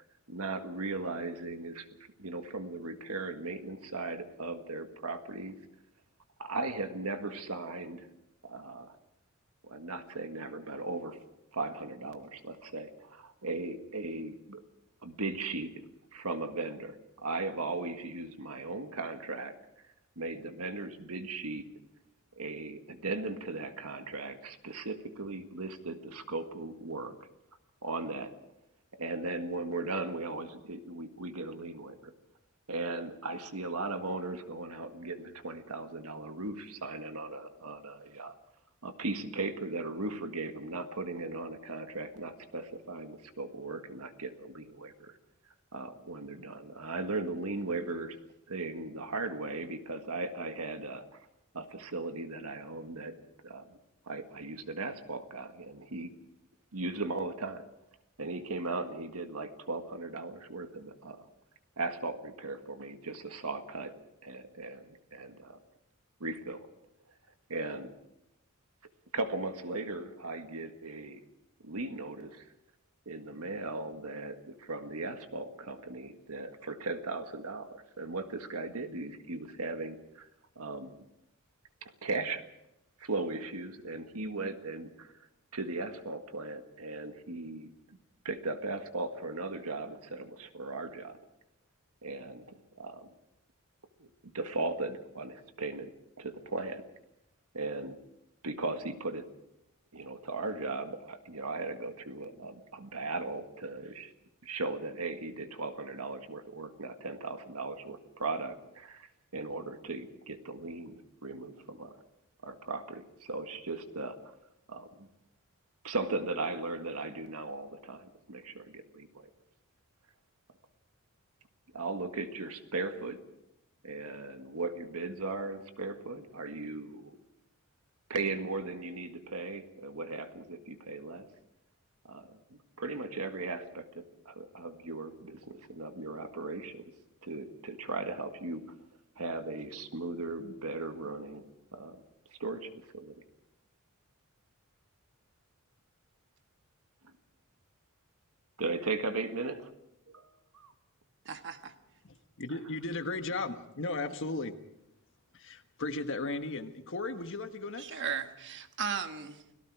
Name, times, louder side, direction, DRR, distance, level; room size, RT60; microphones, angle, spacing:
voice 1, 0.3-1.9 2.2-5.6 6.4-8.1 8.4-8.9 9.6-11.2 11.5-14.6 15.0-15.7 16.1-19.5 20.2-21.6 22.4-27.2 27.8-28.3 28.9-32.1 32.7-38.4 38.8-45.2 45.7-48.2 48.5-51.3 51.5-53.2 53.4-53.8 54.1-56.1 56.7-57.7 58.2-61.3 61.8-64.0 64.2-65.6 66.2-66.7 67.5-67.9 69.1-71.2 71.6-72.5 73.1-80.3 80.6-80.9 81.8-82.4 83.0-85.1 85.5-88.0 88.3-91.2 92.0-93.1 94.0-94.1 94.3-95.9 96.2-96.8 97.5-98.0 98.4-99.3 99.9-104.1 104.4-112.0 112.4-114.4 114.7-115.1 115.8-119.1 121.7-123.2 123.8-127.2 128.1-131.3 132.0-136.8 137.2-138.8 139.2-142.0 142.3-143.2 147.0-147.1 148.6-149.7 150.1-150.3 150.5-150.7, right 3 dB, 85° right, 7 dB, 1.8 m, -37 dB
voice 2, 151.3-151.7 157.8-159.5, right 6 dB, 55° right, 8 dB, 1.5 m, -36 dB
voice 3, 152.0-154.6 155.3-158.0, left 3 dB, 60° left, 8 dB, 1.4 m, -36 dB
30.0 x 18.0 x 4.9 m, 0.85 s
head